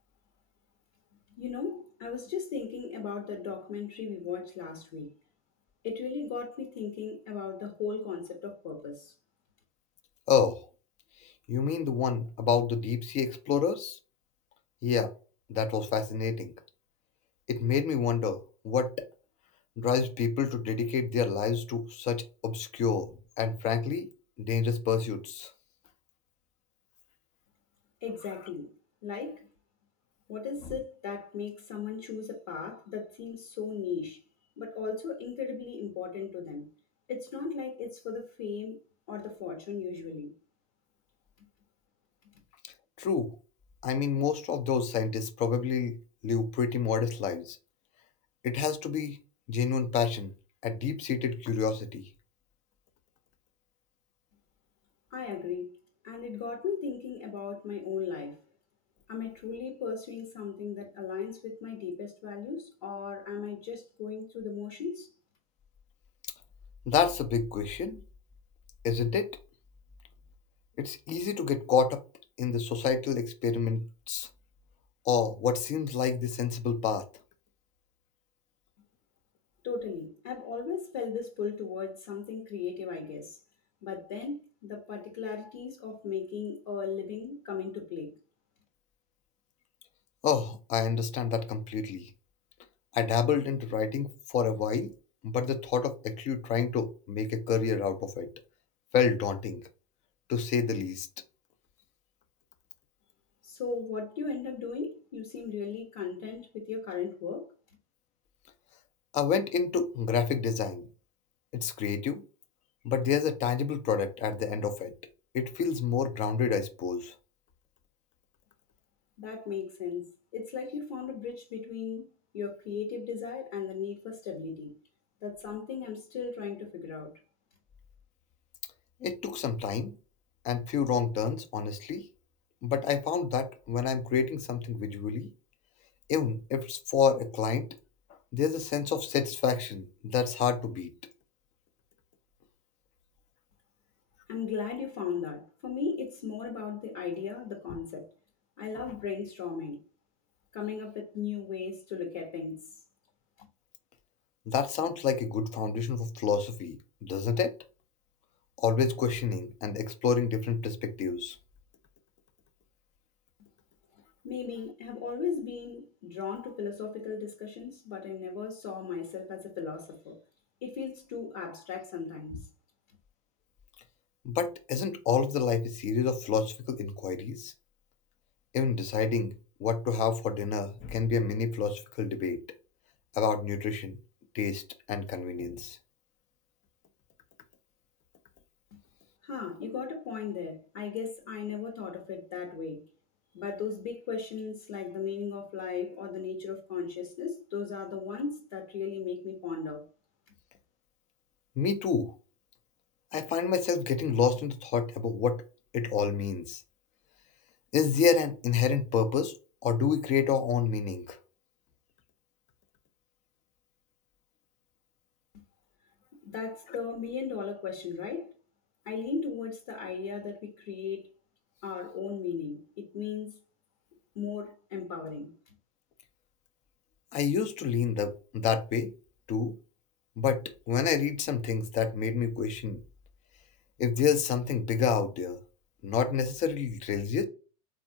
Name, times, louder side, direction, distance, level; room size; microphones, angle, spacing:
voice 1, 1.4-5.1 5.8-9.1 28.0-28.7 29.0-29.5 30.3-34.2 34.6-36.7 37.1-38.8 39.1-40.3 55.1-55.7 56.0-58.4 59.1-65.1 79.6-83.4 83.8-88.2 103.4-107.5 119.2-120.0 120.3-122.1 122.3-124.8 125.2-127.1 144.3-148.1 148.6-149.8 150.5-152.6 164.2-170.2 170.6-172.4 189.2-192.9 193.3-199.9 216.2-218.3 218.8-221.1 221.6-223.4 224.1-225.3, left 6 dB, 75° left, 1.1 m, -36 dB
voice 2, 10.3-10.7 11.5-14.0 14.8-15.1 15.5-16.5 17.5-19.1 19.8-23.1 23.4-24.1 24.4-25.5 42.6-43.3 43.8-46.0 46.2-47.6 48.4-49.2 49.5-50.3 50.6-52.0 66.9-68.0 68.8-69.4 70.8-72.0 72.4-74.3 75.1-77.1 90.2-92.1 92.9-94.9 95.2-98.3 98.9-99.6 100.3-101.1 109.1-110.9 111.5-112.2 112.8-114.9 115.3-117.1 129.0-130.0 130.4-132.0 132.6-135.3 136.1-137.7 138.3-140.9 147.7-147.8 154.5-157.5 158.6-161.4 174.2-177.5 178.5-179.3 179.6-182.4 183.2-184.0 184.3-184.6 184.9-185.8 201.6-202.1 203.1-205.4 205.7-206.6 207.7-209.3 209.6-211.2 227.1-228.9 229.3-229.5 230.2-232.8 233.8-235.4 235.8-237.2, left 6 dB, 40° left, 0.6 m, -29 dB
4.1 x 2.4 x 2.7 m
hypercardioid pair, 105°, 19 cm